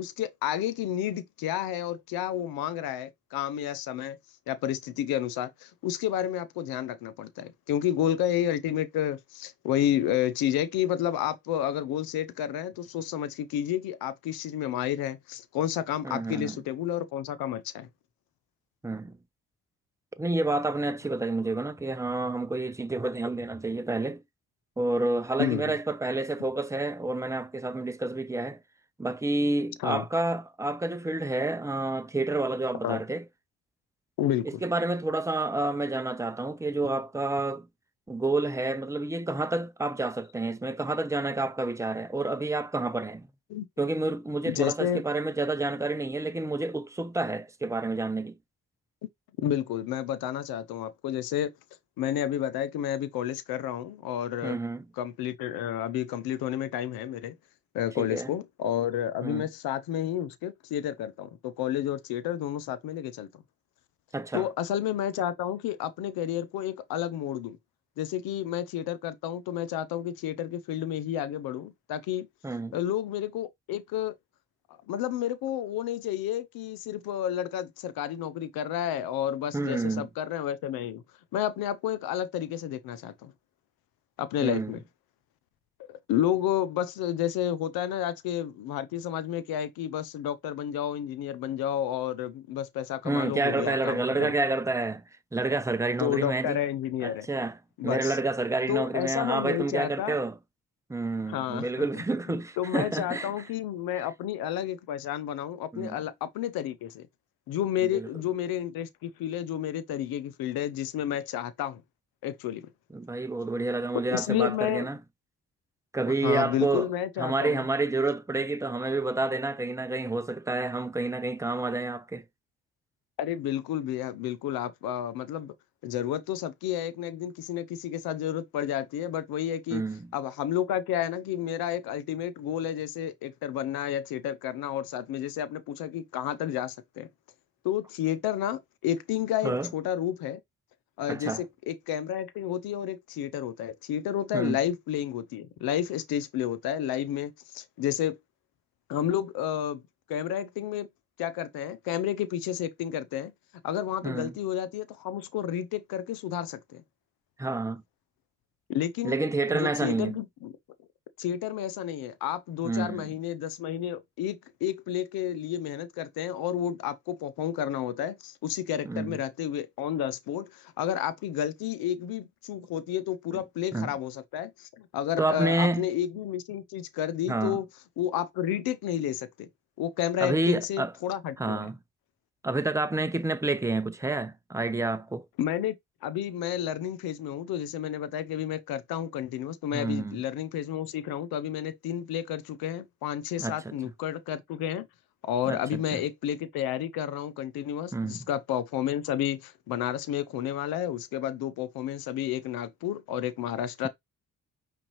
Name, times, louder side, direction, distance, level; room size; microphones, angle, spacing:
voice 1, 0.0-4.2 4.5-17.9 25.4-25.7 29.8-30.0 32.8-33.0 34.2-34.6 43.5-43.6 44.5-45.0 49.4-51.5 52.0-54.6 55.0-57.3 57.7-63.3 64.3-67.6 68.0-72.3 72.7-74.2 74.9-81.0 81.3-83.3 84.2-84.8 85.9-94.3 96.0-97.3 97.8-98.2 98.7-100.2 101.3-101.9 102.3-107.1 107.5-111.8 112.2-112.7 114.1-114.9 116.2-117.6 123.2-125.5 125.8-129.8 130.1-137.1 137.6-140.4 141.0-148.2 148.9-149.8 150.1-150.9 151.2-153.3 153.6-156.8 158.7-159.1 159.5-160.5 161.2-177.7 178.0-179.5 179.8-181.7 185.4-185.7 186.0-194.9 195.2-203.9, left 11 dB, 70° left, 0.7 m, -31 dB
voice 2, 16.0-16.6 18.8-19.2 20.2-24.2 24.8-28.6 29.0-33.2 34.4-37.7 38.1-43.3 43.8-48.3 54.4-54.8 58.0-58.3 59.2-59.5 64.1-64.5 72.4-72.8 79.5-80.1 84.4-84.7 93.0-95.0 95.3-96.6 97.0-97.6 97.8-100.4 100.9-103.3 105.7-106.0 107.9-108.1 112.9-115.0 115.9-116.9 117.2-122.2 129.7-130.1 139.4-139.7 141.1-141.4 144.3-144.6 154.0-154.3 157.4-157.8 159.0-160.2 162.6-163.1 168.8-169.2 173.3-173.4 173.7-173.9 175.2-175.8 177.3-177.6 180.2-180.9 181.4-181.8 182.4-185.3 189.7-190.2 193.4-193.7 195.4-196.0 197.9-198.2, right 2 dB, 10° right, 0.7 m, -29 dB
5.2 x 3.2 x 3.0 m
hypercardioid pair, 45°, 37 cm